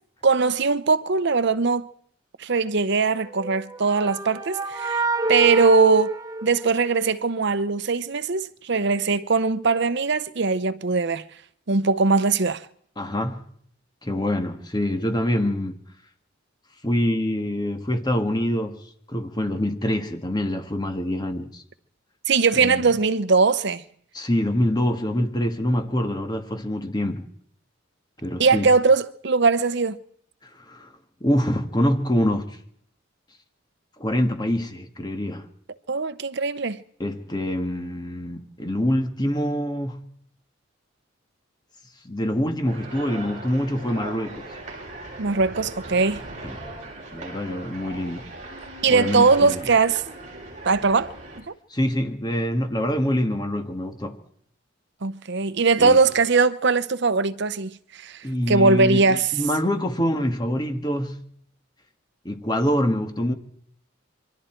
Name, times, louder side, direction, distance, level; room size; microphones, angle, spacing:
voice 1, 0.2-1.9 2.4-5.0 5.3-6.1 6.4-11.2 11.7-12.6 22.3-23.8 28.4-30.0 35.9-36.8 45.2-46.2 48.8-50.0 50.6-51.1 51.5-51.6 55.0-57.7 58.0-58.2 58.5-59.3, right 4 dB, 60° right, 0.8 m, -20 dB
sound 1, 3.3-7.2, right 2 dB, 20° right, 1.2 m, -27 dB
voice 2, 13.0-13.4 14.0-15.8 16.8-18.8 19.1-21.6 22.6-22.9 24.1-27.3 28.2-28.7 30.4-30.9 31.2-32.6 34.0-35.5 37.0-40.1 42.0-44.5 46.4-46.5 47.1-48.3 48.9-49.7 51.7-54.2 55.8-56.0 58.2-61.2 62.2-63.3, equal, 20° left, 1.7 m, -25 dB
sound 2, 42.7-51.4, right 2 dB, 40° right, 7.1 m, -39 dB
28.5 x 24.0 x 4.5 m
head